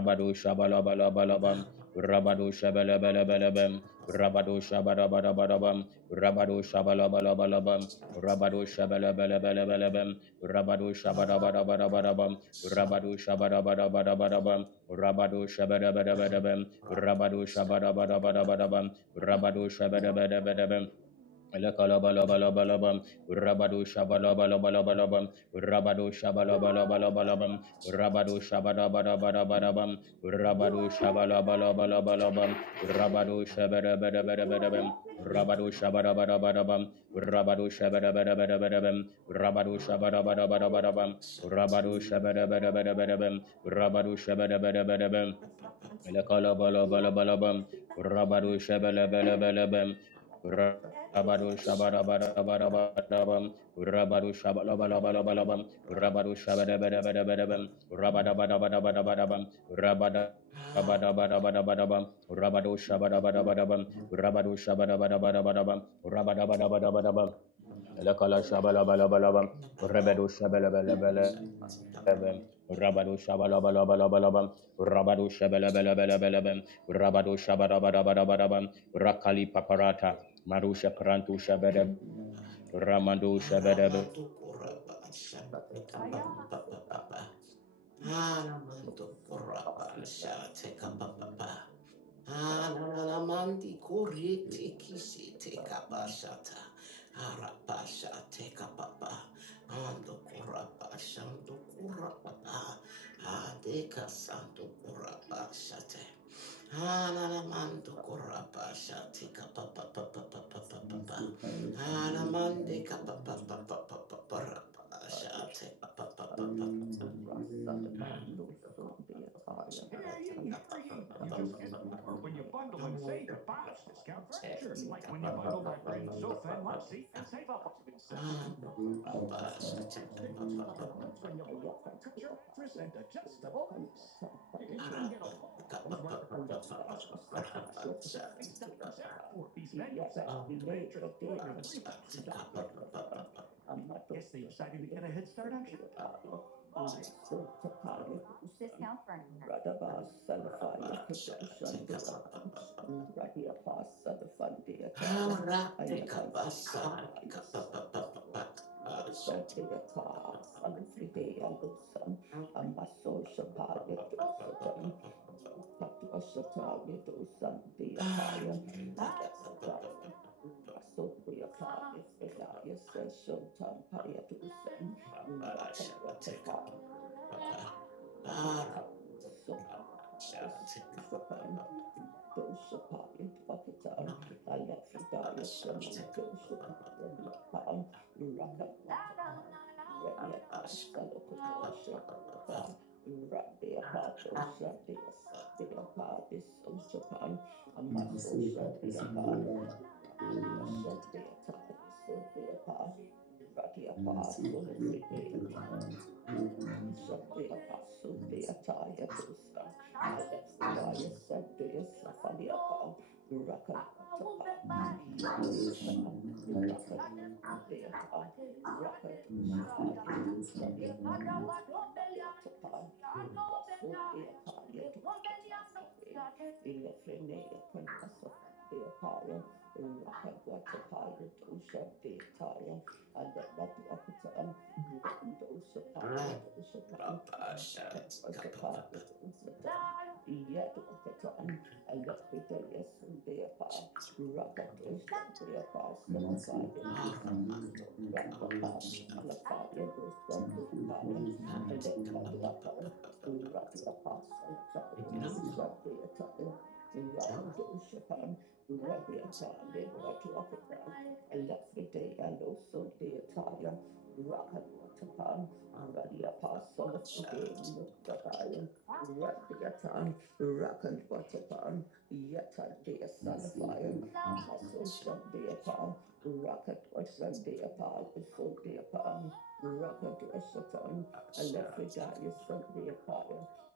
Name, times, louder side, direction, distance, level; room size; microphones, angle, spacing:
voice 1, 0.0-1.6 2.0-3.8 4.1-5.8 6.1-7.9 8.1-10.1 10.4-12.4 12.6-14.6 14.9-18.9 19.2-20.9 21.5-23.0 23.3-25.3 25.5-27.6 27.8-30.0 30.2-34.9 35.3-41.1 41.4-45.3 46.1-47.6 48.0-49.9 50.4-50.7 51.1-53.5 53.8-55.6 55.9-60.3 60.8-63.8 64.1-67.3 68.0-69.5 69.8-71.3 72.1-72.4 72.8-74.5 74.9-76.6 76.9-78.7 78.9-80.1 80.5-81.9 82.7-84.0, left 7 dB, 45° left, 0.5 m, -28 dB
voice 2, 1.3-1.6 2.1-2.2 3.6-3.7 4.0-4.3 6.4-6.5 8.0-8.4 9.7-10.0 11.0-11.5 11.9-12.1 12.5-13.0 13.3-13.4 14.3-14.4 16.1-16.4 16.8-17.0 17.5-17.7 19.2-19.4 22.3-22.7 23.4-23.5 24.9-25.2 26.4-26.6 27.2-27.3 27.8-28.0 28.3-28.4 30.4-30.6 33.5-33.8 35.1-35.5 35.7-35.9 38.7-38.8 39.7-39.9 41.2-41.8 43.7-43.9 45.6-45.9 46.2-46.3 51.1-51.2 51.6-51.9 52.7-52.8 55.8-56.0 56.5-56.6 57.5-57.6 58.9-59.1 60.5-61.1 61.3-61.4 62.6-62.7 63.1-63.3 65.2-65.3 66.1-66.3 67.6-67.7 69.5-70.1 71.2-71.3 71.7-72.2 75.7-75.8 82.4-82.5 83.4-86.2 86.5-87.3 88.0-91.1 91.4-91.9 92.2-110.8 111.1-114.0 114.3-114.5 114.9-115.7 116.0-116.7 117.0-117.1 118.0-118.9 119.7-120.1 120.5-120.6 120.9-121.4 121.9-122.0 122.8-123.4 124.3-125.5 125.8-126.8 127.1-127.3 128.1-128.7 129.0-130.9 134.8-135.3 135.7-136.2 136.5-137.0 137.3-138.5 138.8-139.2 140.3-140.6 141.4-142.6 142.9-143.0 145.9-146.1 146.9-147.0 147.9-148.0 149.9-150.0 150.8-151.3 151.6-152.2 152.6-152.7 153.0-153.1 155.0-158.1 158.3-158.5 158.8-159.3 162.3-162.5 163.7-163.8 164.4-164.7 165.3-165.6 168.0-169.1 170.2-170.3 170.6-170.7 172.9-173.0 175.1-176.5 177.3-177.7 178.2-178.8 179.2-179.3 179.7-179.8 180.2-181.1 181.7-181.8 184.0-184.2 185.2-185.6 185.9-186.0 190.2-190.9 191.6-191.7 192.3-192.6 193.8-194.0 194.3-194.5 195.3-195.4 205.3-205.5 215.7-215.9 223.1-223.4 236.0-236.4 237.0-238.8 243.7-244.1 244.8-245.0 246.9-247.2 248.8-249.2 251.5-251.7 252.2-252.3 255.1-255.5 257.3-257.5 259.9-260.1 265.8-265.9 267.0-267.2 274.8-275.0 277.7-277.8 281.3-281.7, right 2 dB, 50° right, 2.8 m, -43 dB
voice 3, 26.5-27.0 30.6-31.7 34.4-35.4 42.6-43.0 46.8-47.1 50.9-51.7 63.4-63.5 68.3-68.6 69.2-69.4 73.0-73.1 81.5-81.6 84.6-84.8 86.0-86.4 86.9-87.0 88.0-88.1 89.7-89.8 92.5-92.7 95.6-95.7 117.0-117.1 117.7-117.8 118.0-118.5 118.8-118.9 119.1-119.3 120.0-121.3 121.9-123.7 124.1-127.6 128.4-128.5 129.4-129.5 131.2-131.8 132.2-133.2 133.5-134.1 134.7-135.3 135.8-137.0 137.8-137.9 139.0-139.1 139.3-141.5 142.1-142.6 143.7-145.8 146.2-146.4 146.7-148.2 148.6-150.0 150.3-151.0 151.6-152.0 152.6-154.5 154.8-155.4 155.8-156.3 158.6-161.8 162.1-162.2 162.5-163.2 163.6-164.9 165.8-168.6 169.0-169.8 171.0-174.1 174.4-177.9 178.4-178.9 179.5-183.6 183.8-184.1 184.5-187.8 188.2-190.4 190.9-192.7 193.1-196.4 196.7-199.4 200.2-201.3 201.9-202.9 203.8-204.7 205.0-205.4 205.6-205.8 206.3-206.5 206.8-209.1 209.6-210.4 210.7-212.9 213.3-215.6 216.0-216.1 216.5-218.5 218.8-219.2 219.7-220.1 220.6-222.3 222.7-224.2 224.7-225.6 226.1-227.9 228.7-229.4 229.8-230.6 230.9-231.1 231.5-232.8 233.1-234.0 234.3-235.6 236.0-236.3 237.0-237.2 238.2-238.3 238.6-238.8 239.2-239.3 239.6-240.7 241.4-241.6 241.9-242.8 243.3-243.8 244.2-247.1 248.1-248.8 249.2-252.9 253.3-253.6 254.1-257.8 258.1-258.3 258.7-263.8 264.2-264.6 265.2-265.5 265.8-270.1 270.4-271.2 271.5-271.8 272.1-273.0 273.3-275.9 276.2-276.6 276.9-278.0 278.4-281.0 281.4-283.5, right 7 dB, 65° right, 0.9 m, -42 dB
voice 4, 40.6-40.9 41.8-42.2 46.9-47.0 58.0-58.3 62.9-63.5 63.9-64.0 67.6-68.1 70.8-72.4 82.0-83.4 86.0-86.4 90.8-91.4 94.4-94.5 95.9-96.1 110.8-113.6 116.4-118.0 121.2-122.4 125.2-125.5 125.9-126.3 128.8-129.8 130.1-130.7 130.9-131.1 156.7-156.8 197.9-199.7 200.2-201.0 204.0-207.2 208.2-208.5 209.1-209.2 210.0-210.2 210.6-211.1 214.6-217.6 217.9-218.0 218.6-218.9 219.3-221.5 227.9-228.1 230.1-230.3 230.7-230.9 235.0-235.1 246.1-247.7 248.0-248.1 248.4-249.2 250.4-252.5 255.1-255.5 273.2-274.7, right 4 dB, 90° right, 2.5 m, -41 dB
8.9 x 6.0 x 3.8 m
cardioid pair, 85°, 20 cm